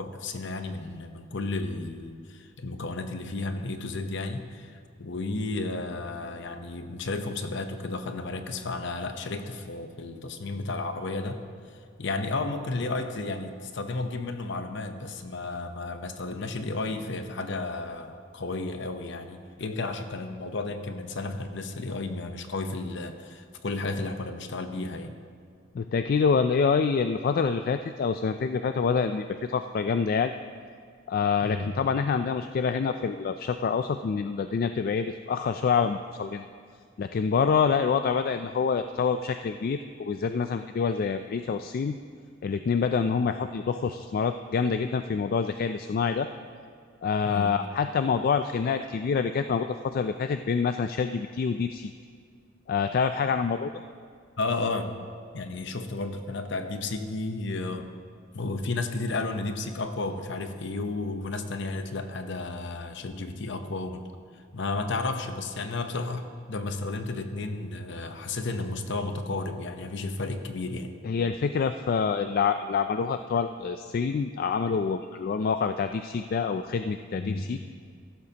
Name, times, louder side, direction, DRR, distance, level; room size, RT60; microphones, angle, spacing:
voice 1, 0.0-11.4 12.0-25.1 31.4-31.7 47.3-47.5 54.4-54.9 55.3-57.9 58.3-64.0 64.5-70.9 77.2-77.4, left 3 dB, 65° left, 7 dB, 0.8 m, -33 dB
voice 2, 25.8-30.3 31.1-36.5 37.0-41.9 42.4-46.3 47.0-51.9 52.7-53.7 71.0-77.6, left 5 dB, 50° left, 9 dB, 0.3 m, -26 dB
15.0 x 12.0 x 2.9 m, 2.2 s
head